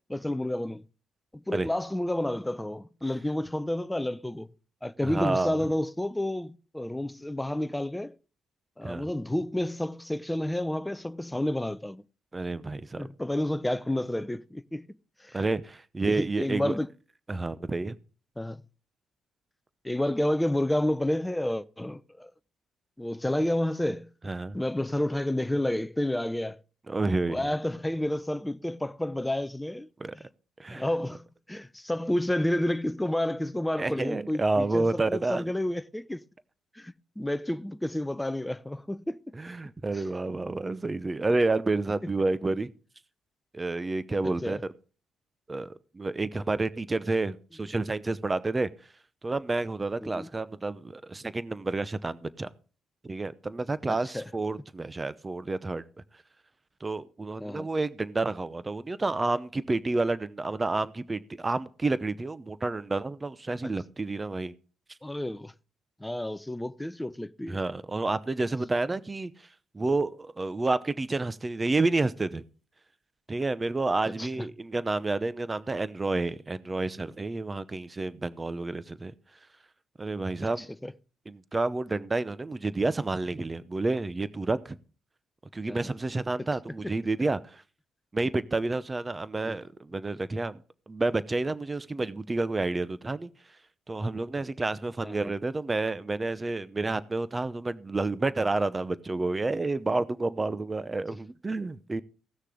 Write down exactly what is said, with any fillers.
मैं चल मुर्गा बनूं, पूरे अरे क्लास को मुर्गा बना देता था वो, लड़कियों को छोड़ देता था, लड़कों को कभी तो गुस्सा आता था हाँ उसको तो रूम से बाहर निकाल के हाँ, मतलब धूप में सब सेक्शन है वहां पे सबके सामने बना देता था। अरे भाई साहब, पता नहीं उसको क्या खुन्नस रहती थी। अरे ये एक, ये एक एक बार तो हाँ बताइए। हाँ, एक बार क्या हुआ कि मुर्गा हम लोग बने थे और वो चला गया वहां से, हाँ मैं अपना सर उठा के देखने लगा, इतने में आ गया, वो आया तो भाई मेरा सर पे इतने पटपट बजाया उसने। अब सब पूछ रहे धीरे धीरे किसको मार किसको मार पड़ी, कोई हाँ वो पीछे होता सब है लोग ना। सर गड़े हुए हैं किस, मैं चुप किसी को बता नहीं रहा हूँ। अरे वाह वाह वाह, सही सही। अरे यार मेरे साथ भी हुआ एक बारी। अ, ये क्या बोलते अच्छा। हैं, अ, एक हमारे टीचर थे, सोशल साइंसेस पढ़ाते थे। तो ना मैं होता था क्लास हम्म, का मतलब सेकंड नंबर का शैतान बच्चा। ठीक है, तब मैं था क्लास अच्छा। फोर्थ में, शायद फोर्थ या थर्ड में। तो उन्होंने हाँ ना हाँ वो एक डंडा रखा हुआ था, वो नहीं होता आम की पेटी वाला डंडा, मतलब आम की पेटी, आम की लकड़ी थी वो, मोटा डंडा था, मतलब उससे ऐसी अच्छा। लगती थी ना भाई। अरे हाँ, उसको बहुत तेज चोट लगती है। हाँ, और आपने जैसे बताया ना कि वो वो आपके टीचर हंसते नहीं थे, ये भी नहीं हंसते थे। ठीक है, मेरे को आज भी अच्छा। इनका नाम याद है, इनका नाम था एनरॉय, एनरॉय सर थे ये, वहाँ कहीं से बंगाल वगैरह से थे। अरे भाई साहब, अच्छा। इनका वो डंडा इन्होंने मुझे दिया संभालने के लिए, बोले ये तू रख। और क्योंकि मैं हाँ, सबसे शैतान था तो अच्छा। मुझे ही दे दिया। मैं ही पिटता भी था उससे ज्यादा। अब मैं मैंने रख लिया। मैं बच्चा ही था, मुझे उसकी मजबूती का कोई आइडिया तो था नहीं। तो हम लोग ना ऐसी क्लास में फन हाँ कर हाँ, रहे थे, तो मैं मैंने ऐसे, मेरे हाथ में वो था, तो मैं लग, मैं डरा रहा था बच्चों को, ये मार दूंगा मार दूंगा।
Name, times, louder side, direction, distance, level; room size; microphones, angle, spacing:
voice 1, 0.1-0.8 1.3-4.5 4.8-8.1 8.8-12.0 13.0-14.9 15.2-15.4 16.1-16.9 18.4-18.6 19.8-22.3 23.0-24.1 24.5-26.6 27.3-29.9 30.1-30.3 30.7-36.2 36.7-39.2 39.9-40.0 44.2-44.6 50.0-50.3 53.9-54.3 57.4-57.7 63.6-63.7 65.0-65.5 66.0-67.6 74.1-74.3 80.6-80.9 85.7-85.9 86.4-86.5 86.8-86.9 89.4-89.6 95.0-95.3, left 1 dB, 5° left, 0.6 m, -30 dB
voice 2, 5.0-5.5 8.8-9.1 12.3-13.1 15.3-16.8 17.3-18.0 24.2-24.6 26.9-27.5 30.0-30.1 30.6-30.8 33.7-35.5 39.4-42.7 43.5-44.6 45.5-48.7 49.2-52.5 53.0-55.9 56.8-64.5 67.5-69.3 69.7-72.4 73.3-79.1 80.0-80.7 81.3-84.8 85.5-87.6 88.1-93.3 93.9-102.0, right 3 dB, 25° right, 0.8 m, -29 dB
16.5 x 6.5 x 5.0 m
cardioid pair, 90°, 0 cm